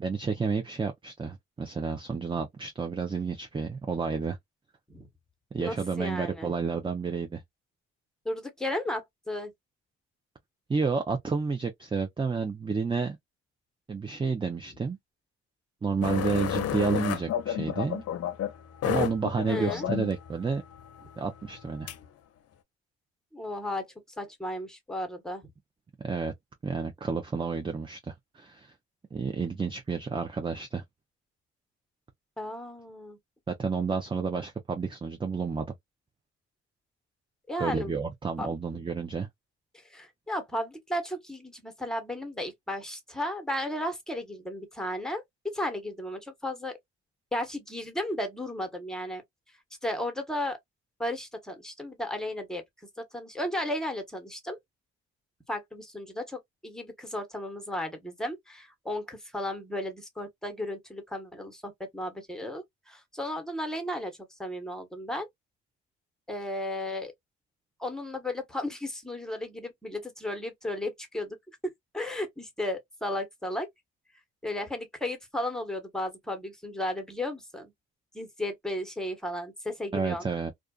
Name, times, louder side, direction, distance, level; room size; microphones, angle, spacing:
voice 1, 0.0-4.4 5.5-7.4 10.7-13.2 13.9-15.0 15.8-18.0 18.8-20.6 21.2-21.9 26.0-26.3 26.6-28.7 29.1-30.8 33.5-35.7 37.6-39.3 79.9-80.5, right 5 dB, 15° right, 0.5 m, -30 dB
voice 2, 5.6-6.5 8.2-9.5 19.5-19.9 23.3-23.9 24.2-25.4 32.4-33.2 37.5-37.9 38.4-38.5 39.7-45.2 45.5-46.7 47.3-49.2 49.8-50.6 51.0-52.6 53.0-54.6 55.5-64.1 64.4-65.3 66.3-67.1 67.8-71.4 71.9-73.7 74.4-77.7 78.1-80.3, left 1 dB, ahead, 1.0 m, -34 dB
braille embossing job with braille embosser, 16.0-22.1, left 10 dB, 60° left, 0.5 m, -32 dB
2.4 x 2.3 x 2.2 m
supercardioid pair, 65°, 29 cm